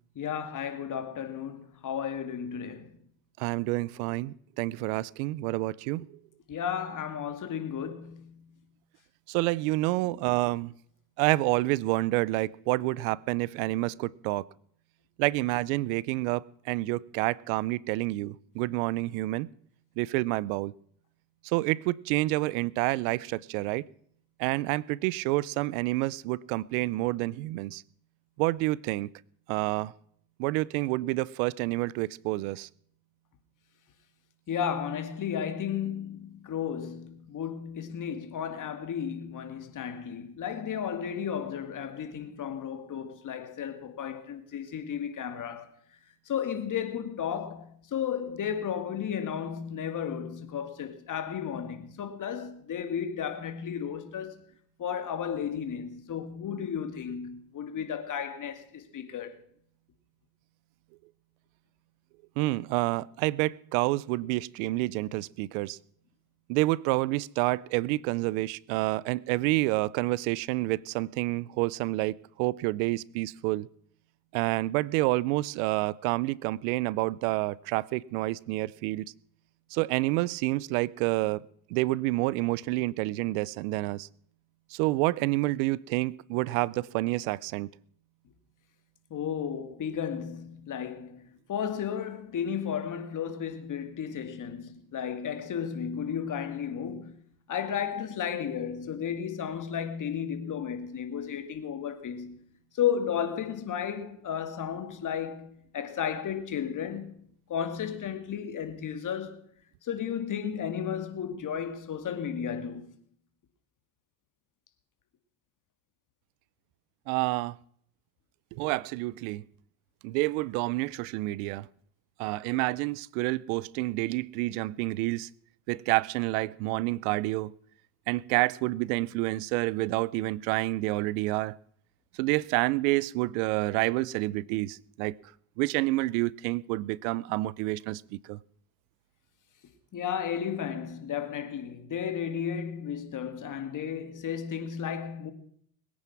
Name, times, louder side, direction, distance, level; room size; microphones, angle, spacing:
voice 1, 0.1-3.0 6.5-8.6 10.0-10.2 34.5-45.7 46.3-54.4 54.8-59.4 89.1-97.2 97.5-102.4 102.7-107.1 107.5-109.4 109.8-112.9 139.9-145.3, left 8 dB, 45° left, 2.6 m, -33 dB
voice 2, 3.4-6.1 9.3-10.7 11.2-14.5 15.2-19.5 20.0-20.7 21.4-23.9 24.4-27.8 28.4-29.1 29.5-29.9 30.4-32.7 62.4-65.8 66.5-73.7 74.3-79.1 79.7-81.4 81.7-84.1 84.7-87.7 117.1-117.6 118.5-119.4 120.0-121.7 122.2-125.3 125.7-127.5 128.1-131.6 132.2-135.2 135.6-138.4, right 20 dB, 85° right, 0.7 m, -28 dB
21.5 x 9.6 x 6.0 m
supercardioid pair, 90°, 42 cm